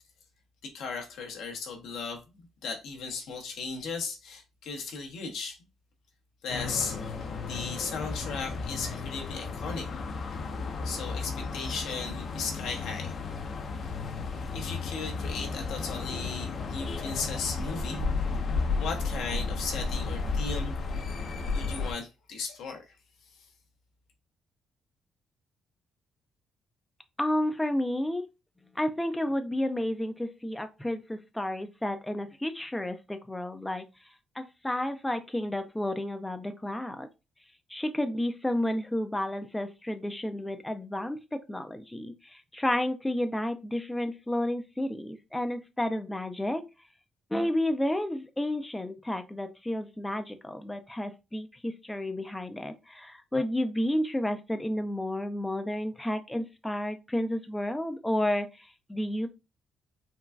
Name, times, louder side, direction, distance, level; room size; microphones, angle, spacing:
voice 1, 0.6-5.6 6.4-9.9 10.8-13.2 14.5-18.0 18.8-20.7 21.5-23.0, left 4 dB, 80° left, 0.9 m, -36 dB
sound 1, 6.5-21.9, left 4 dB, 55° left, 0.6 m, -33 dB
voice 2, 27.2-28.3 28.8-33.9 34.4-37.1 37.7-46.7 47.3-59.3, left 1 dB, 10° left, 0.4 m, -31 dB
3.8 x 2.2 x 2.3 m
cardioid pair, 90°, 0 cm